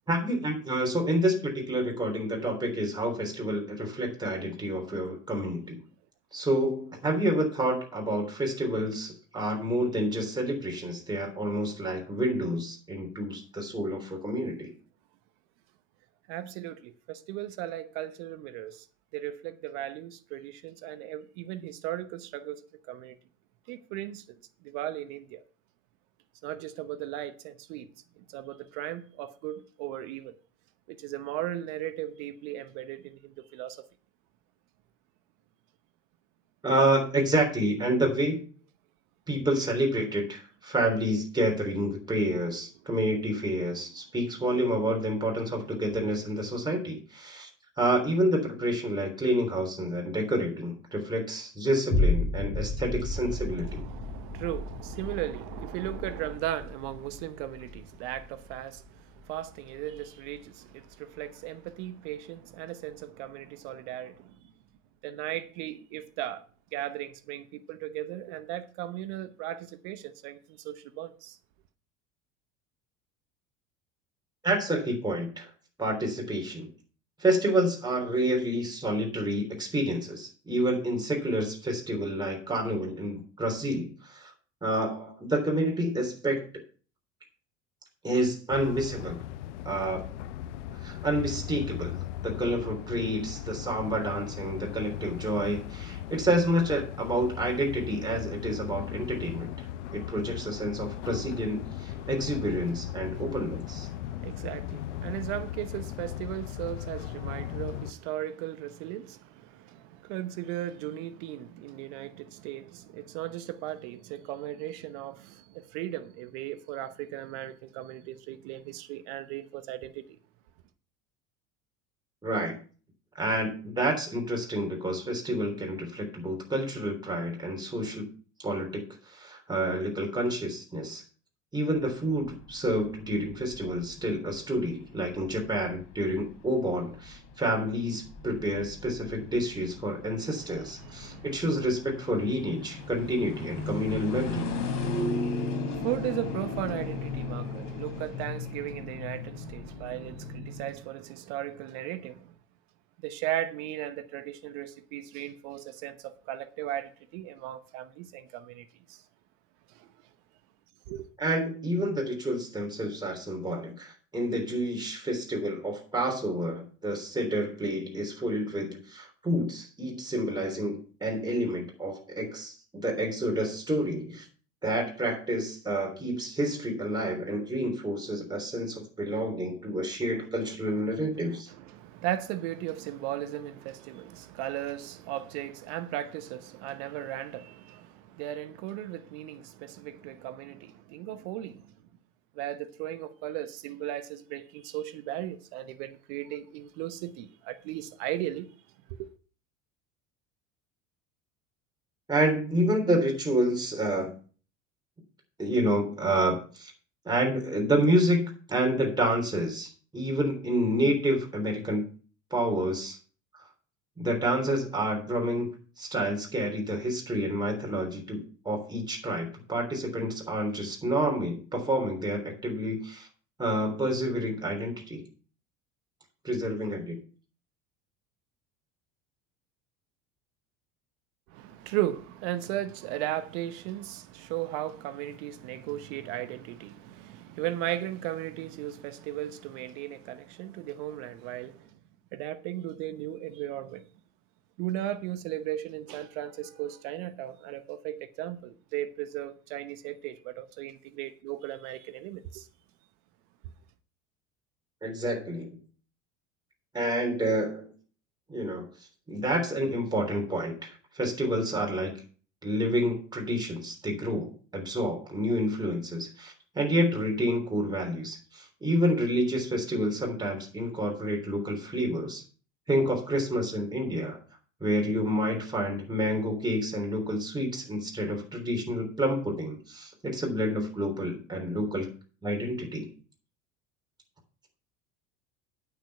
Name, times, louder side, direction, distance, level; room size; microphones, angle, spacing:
voice 1, 0.1-5.8 6.3-14.7 36.6-38.4 39.3-47.5 47.8-53.8 74.4-75.5 75.8-76.7 77.2-84.3 84.6-86.4 88.0-89.2 89.7-90.1 90.8-92.0 92.2-99.7 99.9-103.9 122.2-122.6 123.2-128.1 128.4-131.0 131.5-144.5 161.2-174.3 174.6-181.5 202.1-204.1 205.4-206.7 207.1-211.9 212.3-213.0 214.0-215.5 215.8-223.1 223.4-225.0 226.2-227.0 254.8-255.6 256.7-257.7 258.3-258.7 259.1-261.9 262.4-272.2 272.7-274.2 274.6-281.9 282.2-282.9, equal, 10° right, 3.5 m, -29 dB
voice 2, 16.3-18.9 19.1-22.6 22.9-23.2 23.7-24.4 24.6-25.4 26.4-27.9 28.2-30.3 30.9-33.8 45.9-46.2 53.4-64.4 65.0-66.4 66.7-71.4 102.0-102.1 103.0-103.5 103.9-120.1 140.4-141.4 143.5-143.9 144.7-152.3 153.0-159.0 159.7-159.9 160.9-161.1 180.0-180.2 181.3-191.7 192.3-198.5 198.9-199.1 231.3-241.7 242.1-243.9 244.6-252.5, right 13 dB, 55° right, 1.0 m, -36 dB
sound 1, 51.9-60.5 60.9-61.0, left 2 dB, 30° left, 2.5 m, -32 dB
sound 2, 88.5-107.9, left 12 dB, 65° left, 0.7 m, -38 dB
sound 3, 131.8-150.7, left 3 dB, 50° left, 4.0 m, -36 dB
9.1 x 7.0 x 5.7 m
figure-of-eight pair, 70°, 38 cm